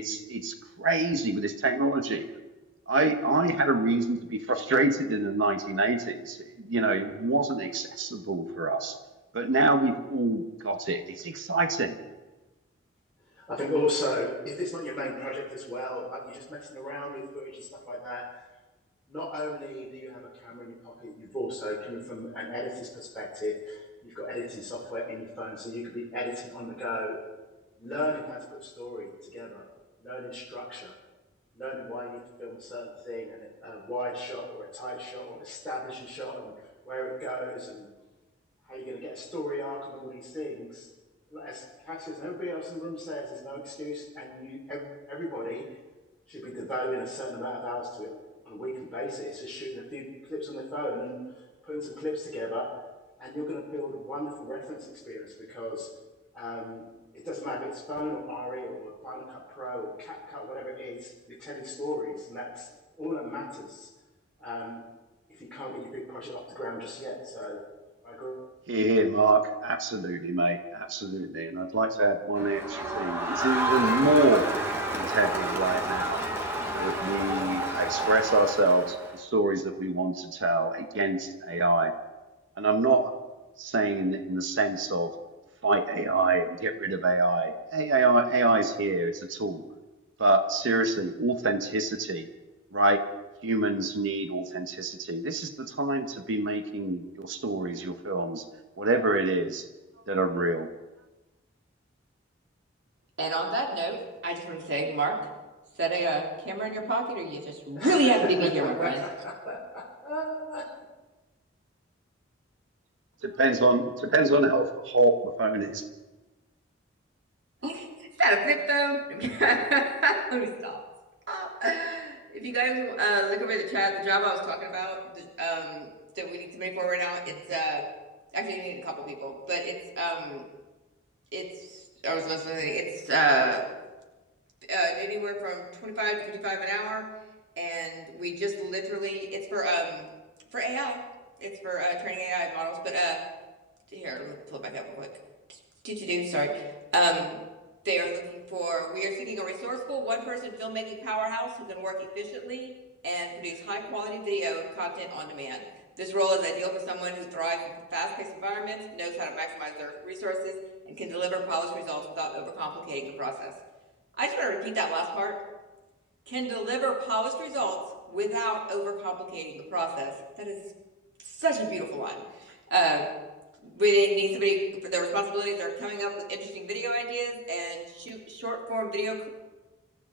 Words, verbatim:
It's, it's crazy with this technology. I, I had a reason to be frustrated in the nineteen eighties. You know, it wasn't accessible for us, but now we've all got it. It's exciting. I think also, if it's not your main project as well, like you're just messing around with footage and stuff like that, not only do you have a camera in your pocket, you've also, coming from an editor's perspective, you've got editing software in your phone, so you could be editing on the go, learning how to put a story together, learning structure, learning why you need to film a certain thing, and a wide shot or a tight shot or an establishing shot, and where it goes, and how you're going to get a story arc and all these things. As Cass says, nobody else in the room says there's no excuse, and you, everybody should be devoting a certain amount of hours to it on a weekly basis, just shooting a few clips on their phone and putting some clips together, and you're going to build a wonderful reference experience, because um, it doesn't matter if it's phone or R E or Final Cut Pro or CapCut, whatever it is, you're telling stories, and that's all that matters um, if you can't get your big project off the ground just yet. So I agree. Here, here, Mark. Absolutely, mate. Absolutely. And I'd like to add one extra thing. It's even more integral right now that we express ourselves, the stories that we want to tell against A I. And I'm not saying in the sense of fight A I and get rid of A I. A I, A I is here, it's a tool. But seriously, authenticity, right? Humans need authenticity. This is the time to be making your stories, your films, whatever it is, that are real. And on that note, I just want to say, Mark, setting a camera in your pocket, or you just really happy to be here, my friend? Depends on depends on how hot the phone is. Is that a flip phone? Let me stop. If you guys uh, look over the chat, the job I was talking about um, that we need to make for right now, it's uh, actually you need a couple people, but it's um, it's I was listening. It's uh, uh, anywhere from twenty-five to fifty-five an hour, and we just literally it's for um for A I. It's for uh, training A I models, but uh, here, let me pull it back up real quick. Do-do-do, sorry. Um, they are looking for, we are seeking a resourceful, one-person filmmaking powerhouse who can work efficiently and produce high-quality video content on demand. This role is ideal for someone who thrives in fast-paced environments, knows how to maximize their resources, and can deliver polished results without overcomplicating the process. I just want to repeat that last part. Can deliver polished results without overcomplicating the process. That is such a beautiful line. Uh, we need somebody for their responsibilities are coming up with interesting video ideas and shoot short form video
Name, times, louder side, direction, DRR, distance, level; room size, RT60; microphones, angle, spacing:
voice 1, 0.0-2.2 2.9-9.0 9.3-12.0 68.7-74.5 74.9-76.2 76.7-81.9 82.6-83.1 83.6-85.1 85.6-89.6 90.2-92.3 92.7-93.0 93.4-98.4 98.8-99.6 100.1-100.7 113.2-115.8, right 2 dB, 85° right, 8 dB, 1.1 m, -26 dB
voice 2, 13.3-18.5 19.1-27.2 27.8-29.6 30.0-31.0 31.5-36.5 36.8-37.9 38.7-40.9 41.3-45.6 46.3-48.2 48.4-52.8 53.2-55.9 56.3-56.8 57.1-62.7 63.0-63.9 64.4-64.8 65.3-67.6 68.0-68.4 107.7-110.7, left 1 dB, 5° left, -9 dB, 4.2 m, -36 dB
Crowd, 72.3-79.2, right 1 dB, 15° right, 1.4 m, -30 dB
voice 3, 103.2-104.0 104.2-105.1 105.8-109.0 117.6-120.8 121.3-125.9 126.1-127.8 128.3-130.4 131.3-133.6 134.7-137.1 137.6-140.1 140.5-141.0 141.4-143.2 143.9-145.1 145.8-146.6 146.9-147.4 147.8-152.7 153.0-155.6 156.0-160.5 160.9-163.5 164.2-165.3 166.3-167.8 168.1-170.6 171.4-173.1 173.6-179.3, right 2 dB, 70° right, 0 dB, 3.2 m, -29 dB
26.5 x 14.0 x 3.7 m, 1.1 s
head